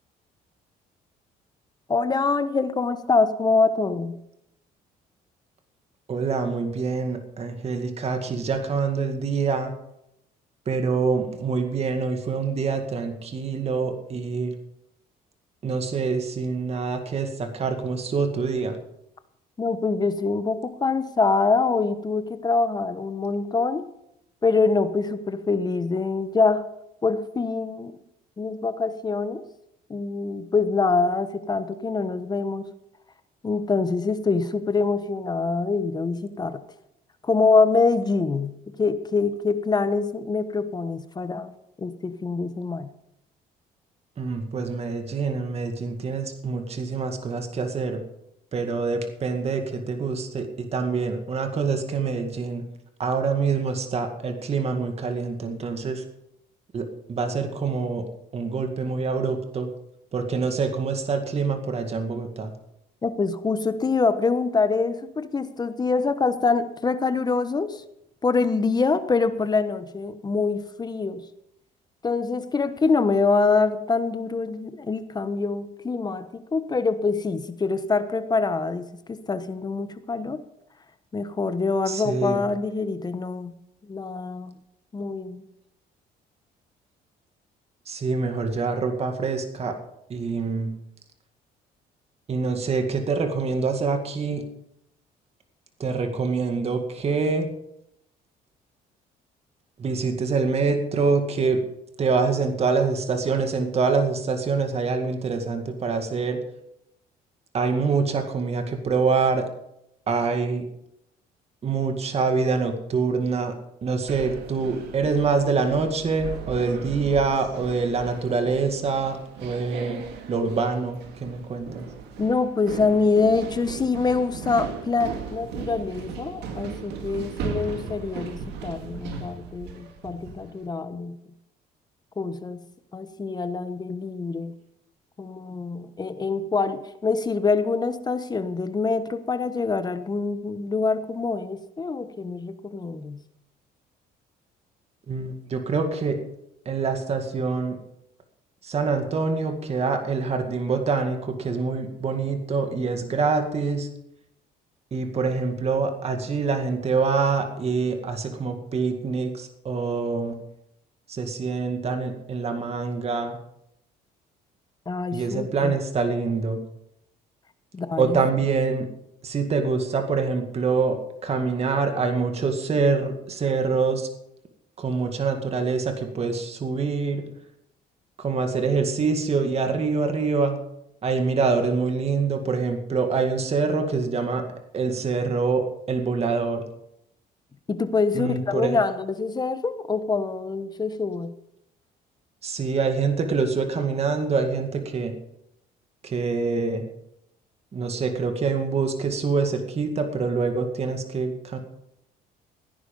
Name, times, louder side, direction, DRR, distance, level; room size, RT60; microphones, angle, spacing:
voice 1, 1.9-4.2 19.6-23.8 24.4-26.6 27.0-27.9 28.4-29.4 29.9-32.7 33.4-36.6 37.2-41.5 41.8-42.9 63.0-67.8 68.2-71.2 72.0-80.4 81.1-83.5 83.9-84.5 84.9-85.4 122.2-131.2 132.2-132.6 132.9-134.5 135.2-143.2 164.9-165.7 167.7-168.2 187.7-191.3, left 4 dB, 25° left, 11 dB, 1.1 m, -25 dB
voice 2, 6.1-9.7 10.7-14.5 15.6-18.8 44.2-48.0 48.5-52.6 53.0-56.0 56.7-58.1 58.3-59.7 60.1-62.5 81.9-82.4 87.9-89.7 90.1-90.7 92.3-94.4 95.8-97.5 99.8-101.6 102.0-106.4 107.5-109.5 110.1-110.6 111.6-113.5 113.8-120.0 120.3-121.9 145.1-146.2 146.7-147.8 148.6-153.9 154.9-160.4 161.1-163.4 165.1-166.6 168.0-168.9 169.2-174.1 174.8-177.2 178.2-180.6 181.0-184.4 184.7-186.6 188.1-188.8 192.4-195.2 196.0-196.9 197.7-201.6, right 4 dB, 40° right, 6 dB, 2.1 m, -25 dB
sound 1, 114.1-130.6, right 6 dB, 85° right, 2.2 m, -37 dB
16.0 x 10.0 x 5.4 m, 0.79 s
cardioid pair, 110°, 17 cm